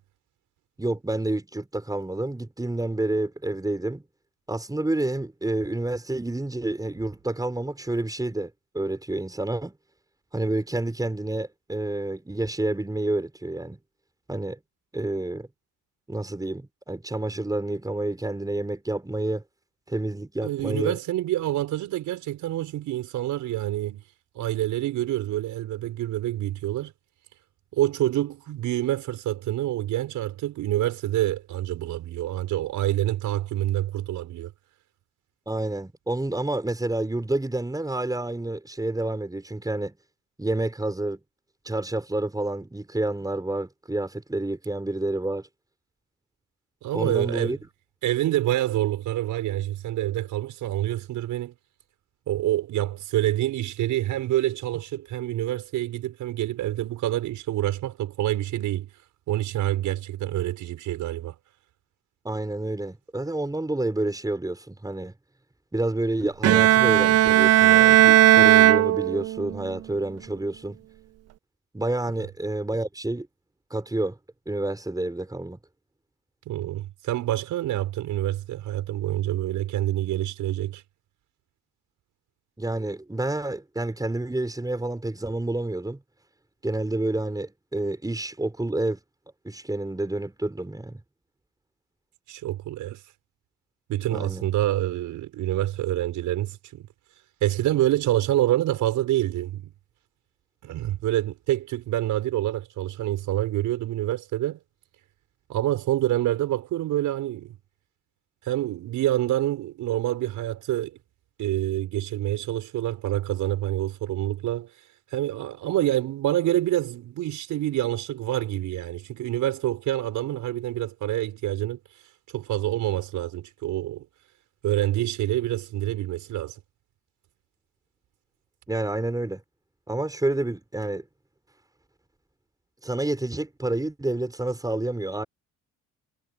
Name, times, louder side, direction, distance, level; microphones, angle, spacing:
voice 1, 0.8-4.0 4.5-9.7 10.3-13.8 14.3-14.6 14.9-15.5 16.1-19.4 19.9-21.0 35.5-40.0 40.4-41.2 41.6-45.5 46.9-47.6 62.2-65.1 65.7-70.8 71.7-73.3 73.7-74.2 74.5-75.6 82.6-86.0 86.6-89.0 89.4-91.0 94.1-94.5 128.7-129.4 129.9-131.1 132.8-135.2, right 2 dB, 10° right, 7.1 m, -29 dB
voice 2, 20.4-24.0 24.4-26.9 27.7-34.5 46.8-47.6 48.0-51.5 52.3-58.9 59.3-61.3 76.5-80.8 92.3-93.0 93.9-96.9 97.4-99.7 100.6-104.6 105.5-107.6 108.5-111.0 111.4-114.7 115.1-121.8 122.3-124.1 124.6-126.6, right 13 dB, 85° right, 7.2 m, -27 dB
Bowed string instrument, 66.4-69.6, right 13 dB, 55° right, 0.5 m, -16 dB
cardioid pair, 90°, 30 cm